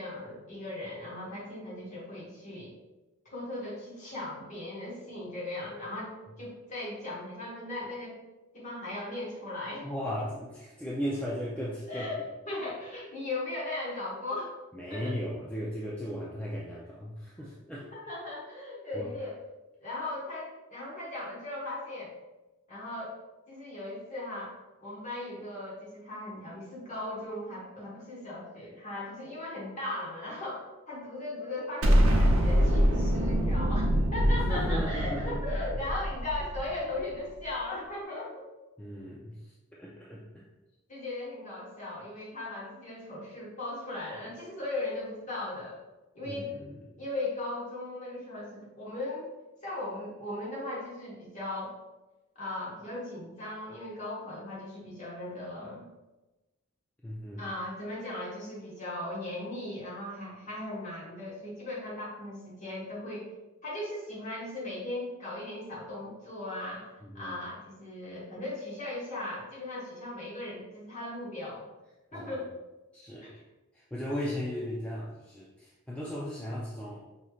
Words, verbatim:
这样一个人，然后他经常就是会去偷偷的去抢别人的信这个样子，然后就在讲台上的那那个地方还要念出来。哇，这这个念出来这个更更你有没有那样找过？没有，这个这个这个我还不太敢这样搞。对，就我是，然后他，然后他讲了之后发现，然后就是有一次哈，我们班有个就是他很调皮，是高中，还还不是小学，他就是因为很大了嘛，然后他读着读着发现他人情书，你知道吗？然后你知道所有同学都笑了。嗯，就觉得很搞笑，因为他把自己的丑事爆出来了，那其实所有人都不知道的，因为嗯，因为高中那个时候是我们像我们我们的话就是比较啊、比较紧张，因为高考的话就是比较那个嗯哼，啊、怎么讲呢，就是比较严厉，然后还还很难的，所以基本上大部分时间都会，他就是喜欢就是每天搞一点小动作啊。嗯哼，啊，就是反正取笑一下，基本上取笑每一个人，这是他的目标。啊，是，我觉得我以前也有点这样子，就是很多时候是想要这种。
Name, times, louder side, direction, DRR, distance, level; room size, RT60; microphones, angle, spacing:
voice 1, 0.0-2.7 3.3-6.1 6.4-8.2 8.5-9.9 11.9-12.2 12.5-14.5 14.9-15.1 17.9-19.3 19.8-22.1 22.7-23.1 23.5-24.5 24.8-38.3 40.9-45.8 46.1-46.5 47.0-49.3 49.6-51.7 52.3-55.9 57.4-63.3 63.6-66.9 67.1-71.6 72.1-72.5 73.2-73.3, left 2 dB, 35° left, -6 dB, 1.3 m, -38 dB
voice 2, 9.8-12.1 14.7-17.9 18.9-19.1 34.2-35.4 35.7-35.8 38.8-40.5 46.2-46.9 57.0-57.5 67.0-67.4 72.1-72.4 72.9-73.3 73.7-77.0, equal, 5° left, -6 dB, 0.4 m, -37 dB
Explosion, 31.8-37.0, equal, 80° right, 0.7 m, -25 dB
5.4 x 3.1 x 2.3 m, 1.1 s
head